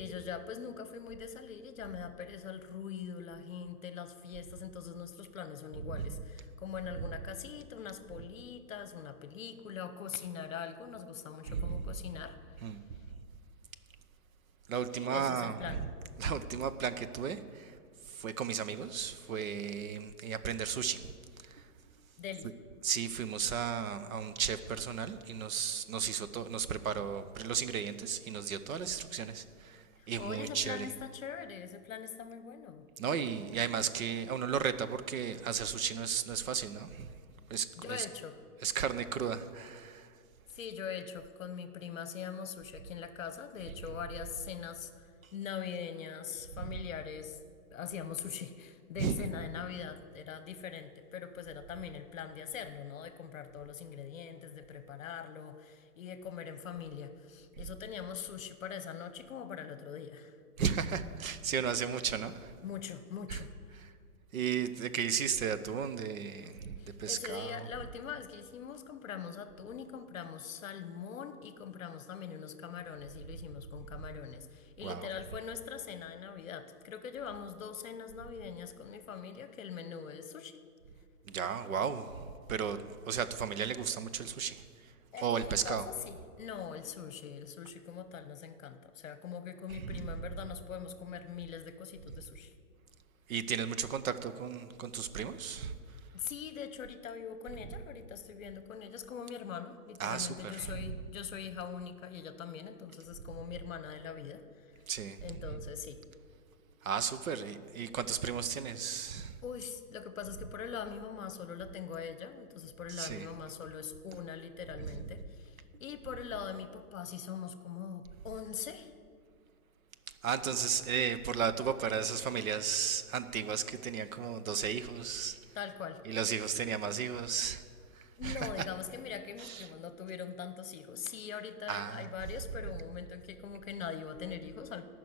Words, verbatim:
Ellos ya pues nunca fui muy de salir y ya me da pereza el ruido, la gente, las fiestas, entonces nuestros planes son iguales, como en alguna casita, unas politas, una película o cocinar algo, nos gusta mucho como cocinar. Mm. La última, plan. la última plan que tuve fue con mis amigos, fue eh, aprender sushi. Del... Sí, fuimos a, a un chef personal y nos, nos hizo todo, nos preparó los ingredientes y nos dio todas las instrucciones. Y oh, muy ese chévere. Plan está chévere, ese plan está muy bueno. No, y, y además que a uno lo reta porque hacer sushi no es, no es fácil, ¿no? Es, yo es, he hecho. Es carne cruda. Sí, yo he hecho. Con mi prima hacíamos sushi aquí en la casa. De hecho, varias cenas navideñas familiares hacíamos sushi de cena de Navidad. Era diferente, pero pues era también el plan de hacerlo, ¿no? De comprar todos los ingredientes, de prepararlo y de comer en familia. Eso teníamos sushi para esa noche como para el otro día. Sí, uno hace mucho, ¿no? Mucho, mucho. ¿Y de qué hiciste? ¿De atún? ¿De, de pescado? Ese día, la última vez que hicimos, compramos atún y compramos salmón y compramos también unos camarones y lo hicimos con camarones. Y wow. Literal fue nuestra cena de Navidad. Creo que llevamos dos cenas navideñas con mi familia que el menú es sushi. Ya, wow. Pero, o sea, ¿a tu familia le gusta mucho el sushi? ¿O el pescado? Sí. No, el sushi, el sushi como tal nos encanta. O sea, como que con mi prima en verdad nos podemos comer miles de cositos de sushi. ¿Y tienes mucho contacto con, con tus primos? Sí, de hecho ahorita vivo con ella, ahorita estoy viviendo con ella, es como mi hermana. Ah, súper. Yo soy, yo soy hija única y ella también, entonces es como mi hermana de la vida. Sí. Entonces sí. Ah, súper. ¿Y, ¿Y cuántos primos tienes? Uy, lo que pasa es que por el lado de mi mamá solo la tengo a ella, entonces por el lado sí. de mi mamá solo es una literalmente. Y por el lado de mi papá sí somos como once. Ah, entonces, eh, por la de tu papá era de esas familias antiguas que tenían como doce hijos. Tal cual. Y los hijos tenían más hijos. No, digamos que mira que mis primos no tuvieron tantos hijos. Sí, ahorita ah. hay varios, pero hubo un momento en que como que nadie iba a tener hijos.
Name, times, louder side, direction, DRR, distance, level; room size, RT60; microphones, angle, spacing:
voice 1, 0.0-12.7 14.9-15.8 22.2-22.5 30.0-32.9 37.7-38.4 40.5-47.4 47.7-60.4 62.6-63.8 66.4-66.5 66.8-80.6 85.1-92.5 96.1-104.7 105.2-106.0 109.4-118.9 125.5-126.0 128.2-134.9, left 7 dB, 60° left, 11 dB, 1.0 m, -42 dB
voice 2, 11.5-12.0 12.6-12.8 14.7-15.9 16.2-17.7 18.1-21.1 21.4-21.6 22.8-30.9 33.0-37.1 37.5-38.1 38.6-40.1 46.5-46.8 49.0-49.2 60.6-62.5 63.3-63.4 63.8-63.9 64.3-67.6 74.8-75.1 81.2-84.6 85.2-85.9 89.8-90.1 93.3-95.7 100.0-100.9 104.9-105.3 106.8-109.4 112.9-113.3 120.2-125.4 126.0-127.6 127.9-128.7 129.4-129.7 131.7-132.1, right 7 dB, 65° right, 12 dB, 0.8 m, -34 dB
14.0 x 6.0 x 9.5 m, 2.1 s
hypercardioid pair, 175°, 46 cm